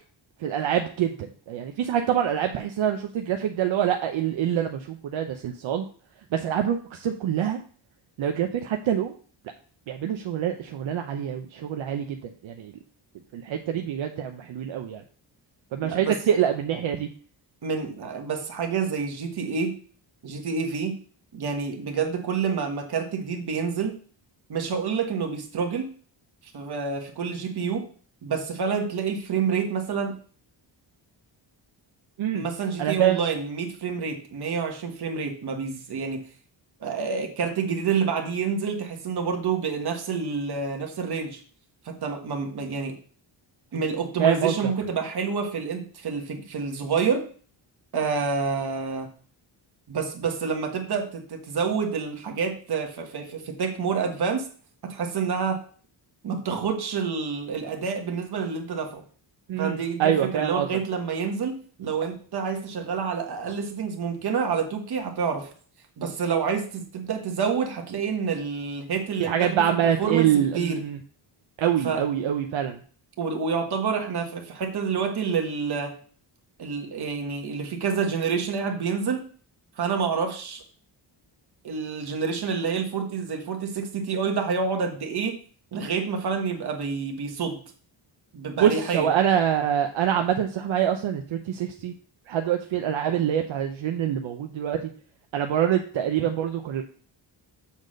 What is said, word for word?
في الالعاب جدا. يعني في ساعات طبعا الالعاب بحس ان انا شفت الجرافيك ده اللي هو لا ايه اللي انا بشوفه ده ده صلصال، بس العاب روك ستار كلها لو الجرافيك حتى لو لا بيعملوا شغلانه شغلانه عاليه قوي، شغل عالي جدا يعني في الحته دي بجد هم حلوين قوي يعني. فمش عايزك تقلق من الناحيه دي. من بس حاجه زي جي تي اي جي تي اي في يعني بجد كل ما ما كارت جديد بينزل مش هقول لك انه بيستراجل في, في كل جي بي يو، بس فعلا تلاقي الفريم ريت مثلا امم مثلا جي تي انا اي فاهم. اونلاين مية فريم ريت مية وعشرين فريم ريت ما بيس يعني آه، الكارت الجديد اللي بعديه ينزل تحس انه برضو بنفس ال نفس الرينج. فانت ما ما- يعني من فاهم الاوبتمايزيشن قصدك. ممكن تبقى حلوه في الانت في ال في, في الصغير. آه بس بس لما تبدا ت- ت- تزود الحاجات في في في, في تك مور ادفانس هتحس انها ما بتاخدش ال- الاداء بالنسبه للي انت دافعه. امم فدي دي ايوه الفكره اللي فاهم هو لغايه قصدك. لما ينزل لو انت عايز تشغلها على اقل سيتنجز ممكنه على تو كيه هتعرف، بس لو عايز تز- تبدا تزود هتلاقي ان الهيت في اللي حاجات بقى بتاخده في عماله البرفورمانس تقل كبير. امم ف قوي قوي قوي فعلا. و- ويعتبر احنا في في حته دلوقتي اللي ال... ال... يعني اللي في كذا جنريشن قاعد بينزل. فانا ما اعرفش الجنريشن اللي هي ال أربعين زي ال أربعين ستين تي اي ده هيقعد قد ايه لغايه ما فعلا يبقى بي... بيصد ب- بص هو بأريحية. انا انا عامه الصراحه معايا اصلا ال ثلاثين ستين لحد دلوقتي في الالعاب اللي هي بتاع الجن اللي موجود دلوقتي. انا برنت تقريبا برضو كل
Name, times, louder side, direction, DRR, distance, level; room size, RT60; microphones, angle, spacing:
voice 1, 0.4-5.8 6.3-7.6 8.2-9.1 9.9-12.2 12.4-12.7 13.3-15.0 15.7-17.1 32.2-32.5 32.8-33.2 44.2-44.5 59.5-60.8 69.2-71.0 71.6-72.8 88.6-91.9 92.3-94.9 95.3-96.8, right 9 dB, 80° right, 4 dB, 0.8 m, -25 dB
voice 2, 15.8-16.2 17.6-19.8 20.2-21.0 21.3-23.9 24.5-25.9 26.5-27.9 28.2-30.1 32.3-36.3 36.8-41.4 41.8-43.0 43.7-47.3 47.9-49.1 49.9-54.5 54.8-55.6 56.2-59.0 59.6-65.5 66.0-70.8 71.8-72.1 73.2-76.0 76.6-79.3 79.8-80.6 81.6-85.4 85.7-87.6 88.3-89.1, right 5 dB, 55° right, 3 dB, 1.5 m, -28 dB
7.2 x 4.0 x 6.4 m, 0.43 s
wide cardioid pair, 145°, 46 cm